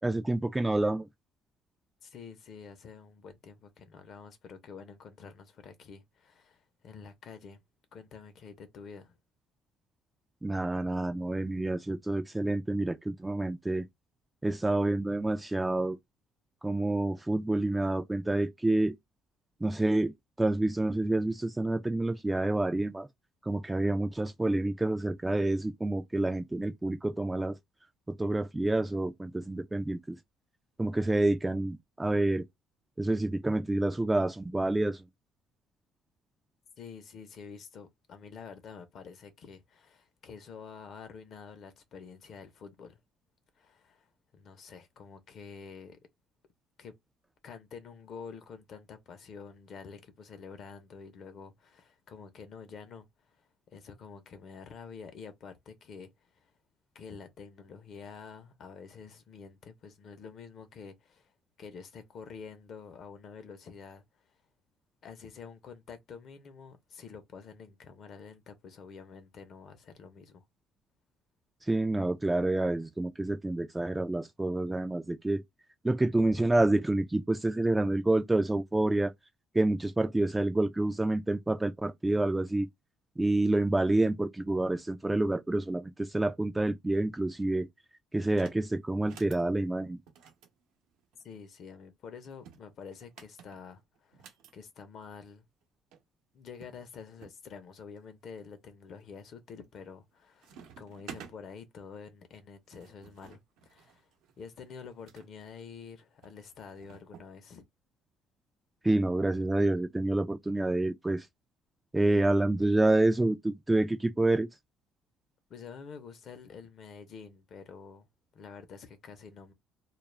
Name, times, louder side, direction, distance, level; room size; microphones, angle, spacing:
voice 1, 0.0-1.1 10.4-13.8 14.4-16.0 16.6-18.9 19.6-20.1 20.4-23.1 23.4-27.6 28.1-30.2 30.8-32.5 33.0-35.0 71.6-75.4 75.8-79.1 79.5-82.7 83.2-87.7 88.1-90.0 108.8-111.3 111.9-114.5, right 2 dB, 10° right, 0.3 m, -28 dB
voice 2, 2.0-7.6 7.9-9.2 36.8-43.0 43.6-44.1 44.3-46.0 46.8-46.9 47.4-53.1 53.7-56.5 56.9-61.3 61.6-64.4 65.0-70.4 91.2-95.4 96.3-104.1 104.4-107.6 115.5-118.1 118.3-119.5, left 5 dB, 50° left, 0.7 m, -48 dB
sound 1, 88.3-88.6 89.0-89.5 90.1-91.4 92.2-94.5 95.6-95.7 95.9-96.0 96.6-97.4 98.0-98.5 99.0-99.4 99.7-100.1 100.4-101.4 102.3-105.3 106.2-107.3, right 7 dB, 80° right, 0.7 m, -52 dB
2.3 x 2.0 x 3.1 m
cardioid pair, 125°, 0 cm